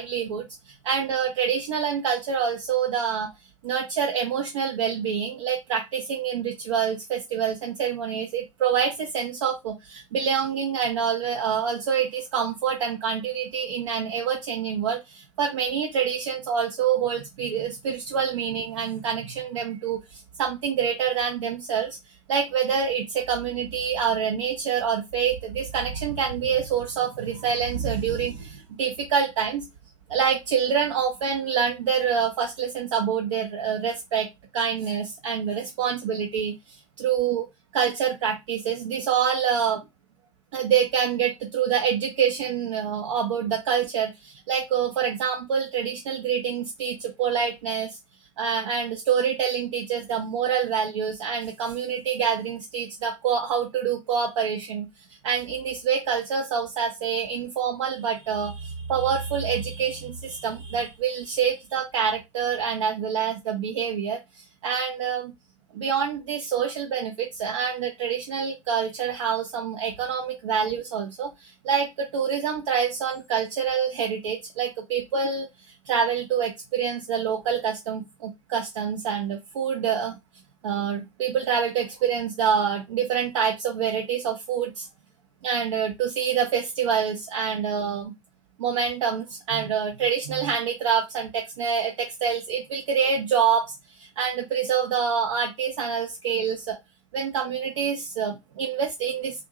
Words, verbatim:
livelihoods. And uh, traditional and culture also the nurture emotional well-being, like practicing in rituals, festivals and ceremonies. It provides a sense of belonging, and always, uh, also it is comfort and continuity in an ever-changing world. For many, traditions also hold spir- spiritual meaning and connection them to something greater than themselves, like whether it's a community or a nature or faith. This connection can be a source of resilience uh, during difficult times. Like children often learn their uh, first lessons about their uh, respect, kindness and responsibility through culture practices. This all uh, they can get through the education uh, about the culture. Like uh, for example, traditional greetings teach politeness, uh, and storytelling teaches the moral values, and community gatherings teach the co- how to do cooperation. And in this way, culture serves as a informal but uh, powerful education system that will shape the character and as well as the behavior. And um, beyond the social benefits, and the traditional culture have some economic values also. Like tourism thrives on cultural heritage, like people travel to experience the local custom customs and food. Uh, uh, people travel to experience the different types of varieties of foods, and uh, to see the festivals and uh, momentums, and uh, traditional handicrafts and texni- textiles. It will create jobs and preserve the artisanal skills. When communities uh, invest in this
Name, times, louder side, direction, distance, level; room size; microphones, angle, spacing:
voice 1, 0.0-3.3 3.6-22.0 22.3-29.7 30.1-36.6 37.0-37.5 37.7-39.8 40.5-48.0 48.4-54.9 55.2-65.3 65.7-75.5 75.9-80.2 80.6-84.9 85.4-88.1 88.6-96.8 97.1-99.5, right 7 dB, 70° right, 0.6 m, -26 dB
2.5 x 2.1 x 2.8 m
figure-of-eight pair, 85°, 16 cm